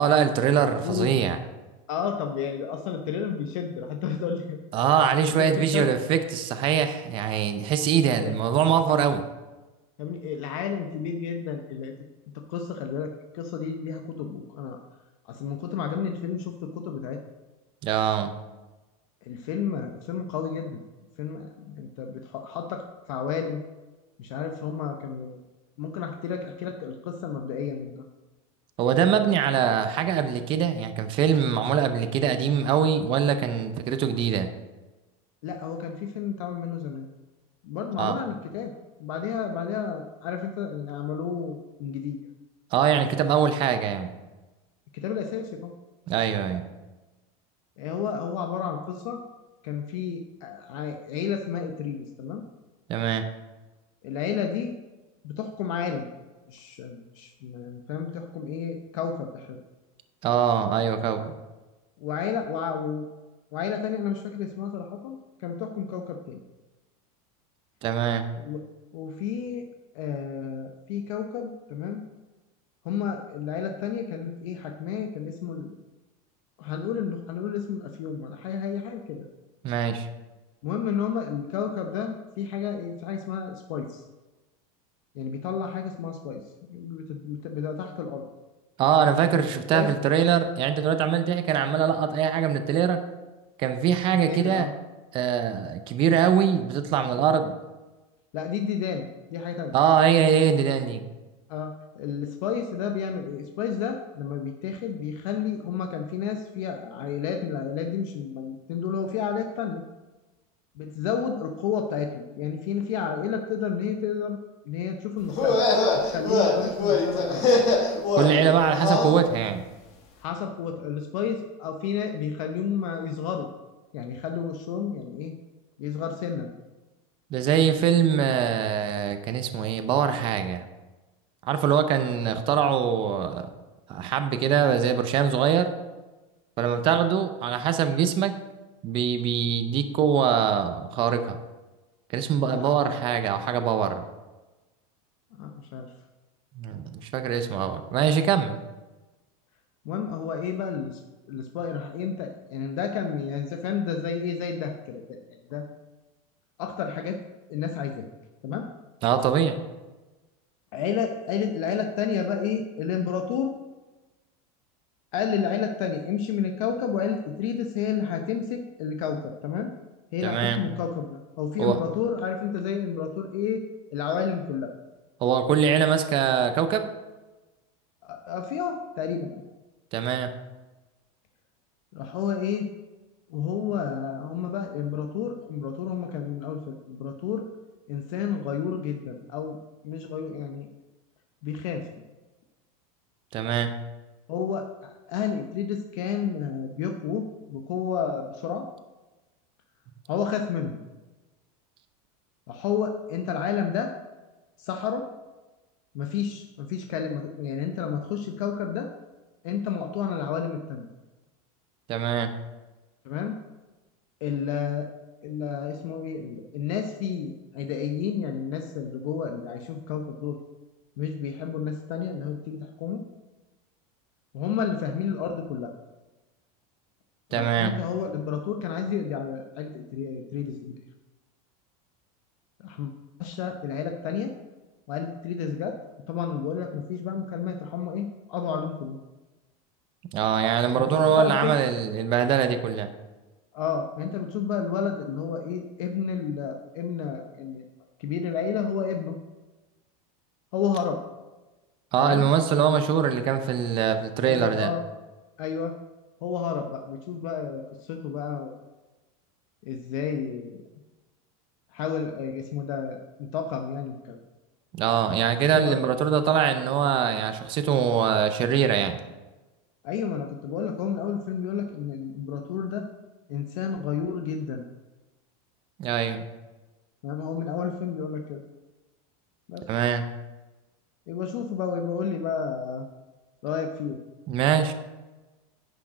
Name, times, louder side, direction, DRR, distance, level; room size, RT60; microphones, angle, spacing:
voice 1, 0.0-1.4 4.7-9.2 17.8-18.3 28.8-34.5 38.0-38.2 42.7-44.1 46.1-46.6 52.9-53.2 60.2-61.3 67.8-68.3 79.6-80.1 88.8-93.0 93.6-94.7 95.1-97.5 99.7-101.0 118.2-119.6 127.3-130.6 131.4-133.5 133.9-135.7 136.6-138.3 138.8-141.4 142.1-144.0 146.6-148.6 159.0-159.6 170.2-170.6 171.6-171.8 175.2-176.9 179.9-180.3 193.3-193.7 211.9-212.3 227.3-227.7 240.1-242.9 251.9-254.7 264.7-269.0 275.8-276.3 279.7-280.1 284.3-284.7, right 8 dB, 25° right, 9 dB, 0.6 m, -23 dB
voice 2, 0.8-1.3 1.9-4.6 5.3-6.0 8.2-8.4 10.0-11.9 12.3-14.8 15.2-17.2 19.2-20.8 21.2-23.6 24.2-25.4 25.8-28.0 35.4-37.1 37.6-38.7 39.0-42.2 44.9-45.7 47.8-49.2 49.6-52.4 54.0-54.8 55.2-56.1 56.5-59.6 62.0-63.0 63.5-66.4 68.4-68.6 68.9-69.7 69.9-72.0 72.8-75.8 76.6-79.3 80.6-84.0 85.1-88.3 89.3-89.5 89.7-89.9 94.3-94.7 98.3-99.7 101.5-109.8 110.7-114.4 114.6-115.7 115.9-117.5 120.2-123.5 123.9-125.4 125.8-126.5 142.4-143.0 145.4-145.9 149.8-151.0 151.3-155.2 155.5-155.7 156.6-157.2 157.5-158.1 158.4-158.7 160.7-163.5 165.1-169.7 170.1-173.6 173.9-174.7 178.0-179.4 181.9-182.7 183.3-187.5 187.9-189.6 189.8-190.7 191.4-191.9 194.3-198.7 200.1-200.8 202.5-203.9 204.6-205.1 205.9-208.9 209.4-210.9 213.0-213.4 214.2-214.9 215.2-220.4 221.0-223.0 224.3-225.7 227.3-230.7 232.6-232.9 233.2-234.3 234.9-235.8 236.1-239.0 240.7-241.5 243.5-247.6 248.0-249.2 250.5-251.0 252.0-252.2 254.2-254.8 255.4-255.8 256.2-258.5 259.6-260.6 261.7-264.2 265.5-265.8 269.8-272.9 273.3-274.6 277.0-278.4 279.5-279.7 281.1-282.8 283.4-284.0, left 7 dB, 60° left, 5 dB, 0.8 m, -31 dB
sound 1, 115.3-119.1, left 3 dB, 35° left, 1.6 m, -23 dB
10.5 x 6.2 x 5.0 m, 1.1 s
supercardioid pair, 170°, 19 cm